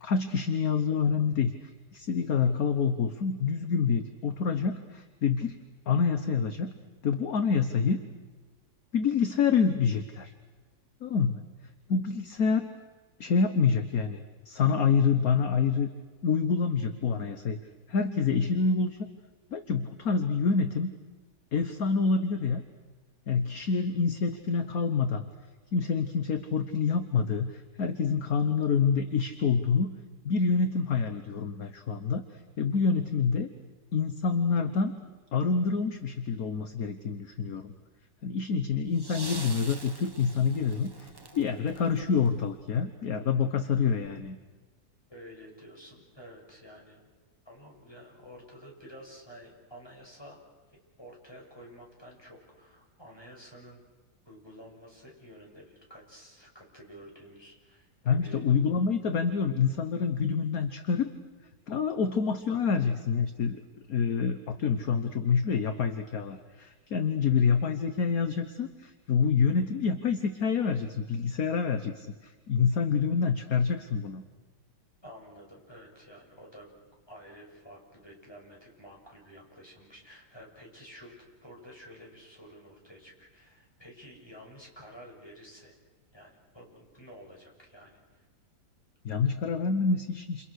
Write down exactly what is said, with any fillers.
kaç kişinin yazdığı önemli değil. İstediği kadar kalabalık olsun, düzgün bir oturacak ve bir anayasa yazacak ve bu anayasayı bir bilgisayara yükleyecekler. Tamam mı? Bu bilgisayar şey yapmayacak yani. Sana ayrı, bana ayrı uygulamayacak bu anayasayı. Herkese eşit uygulayacak. Bence bu tarz bir yönetim efsane olabilir ya. Yani kişilerin inisiyatifine kalmadan, kimsenin kimseye torpil yapmadığı, herkesin kanunlar önünde eşit olduğu bir yönetim hayal ediyorum ben şu anda. Ve bu yönetimin de insanlardan arındırılmış bir şekilde olması gerektiğini düşünüyorum. Yani işin içine insan girdi mi, özellikle Türk insanı girdi mi bir yerde karışıyor ortalık ya. Bir yerde boka sarıyor yani. Öyle diyorsun. Evet yani. Ama yani ortada biraz hani anayasa ortaya koymaktan çok anayasanın uygulanması yönünde birkaç sıkıntı gördüğümüz. Yani işte uygulamayı da ben diyorum insanların güdümünden çıkarıp daha otomasyona vereceksin ya işte e, atıyorum şu anda çok meşhur ya yapay zekalar. Kendince bir yapay zekaya yazacaksın ve bu yönetimi yapay zekaya vereceksin, bilgisayara vereceksin. İnsan güdümünden çıkaracaksın bunu. Anladım, evet yani o da ayrı farklı beklenmedik makul bir yaklaşımmış. Yani peki şu burada şöyle bir sorun ortaya çıkıyor. Peki yanlış karar verirse yani bu ne olacak yani? Yanlış karar vermemesi için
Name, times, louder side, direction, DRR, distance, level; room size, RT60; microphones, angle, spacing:
voice 1, 0.0-5.6 5.9-6.7 7.0-8.0 8.9-10.3 11.0-11.4 11.9-12.7 13.2-15.9 16.2-17.6 17.9-19.0 19.5-20.9 21.5-22.6 23.3-25.3 25.7-29.9 30.2-32.2 32.6-33.5 33.9-35.0 35.3-37.7 38.2-44.4 58.0-61.1 61.7-63.6 63.9-74.2 89.0-90.5, left 5 dB, 55° left, 8 dB, 1.6 m, -27 dB
sound 1, 38.9-42.9 44.0-44.1, right 2 dB, 15° right, 1.1 m, -45 dB
voice 2, 45.1-47.0 47.5-50.4 51.0-53.8 54.2-58.4 75.0-76.7 77.1-85.7 86.1-88.3, equal, 15° left, -1 dB, 7.0 m, -50 dB
29.5 x 29.0 x 6.5 m, 1.4 s
omnidirectional pair, 2.0 m